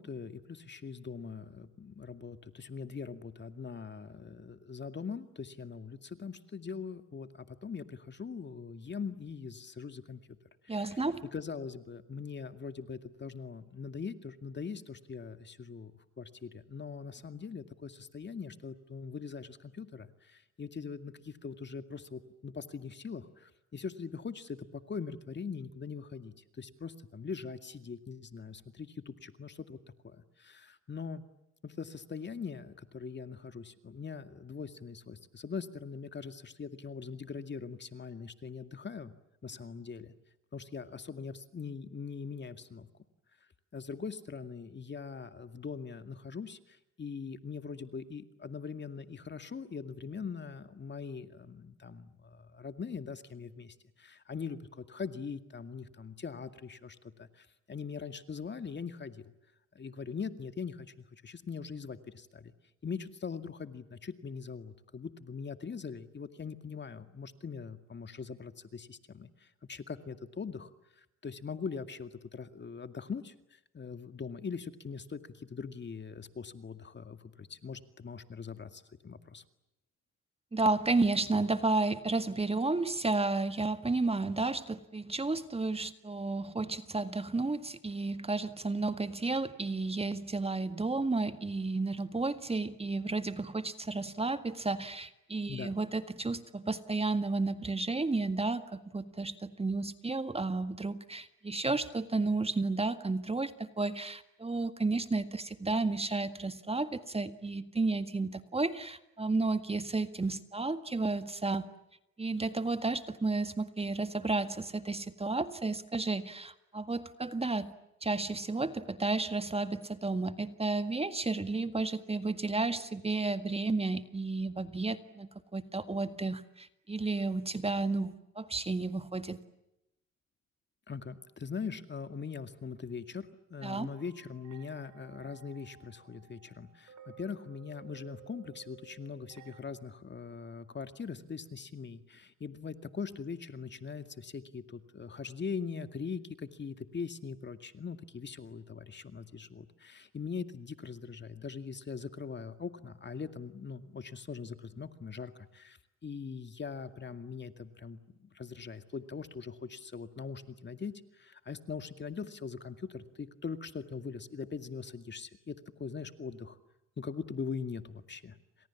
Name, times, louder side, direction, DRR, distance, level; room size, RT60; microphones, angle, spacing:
voice 1, 0.0-10.2 10.6-11.1 11.3-15.9 16.2-29.8 30.0-31.2 31.6-39.1 39.4-40.1 40.5-42.9 43.7-59.3 59.7-62.5 62.8-70.7 71.0-79.4 95.5-95.8 130.9-166.6 167.0-168.4, left 5 dB, 35° left, 10 dB, 2.2 m, -42 dB
voice 2, 10.7-11.2 80.5-111.6 112.2-117.7 118.0-129.4 133.6-133.9, right 3 dB, 20° right, 11 dB, 1.8 m, -32 dB
sound 1, 134.0-139.6, right 11 dB, 65° right, 5.5 m, -56 dB
29.5 x 26.5 x 7.3 m, 0.88 s
cardioid pair, 90°, 30 cm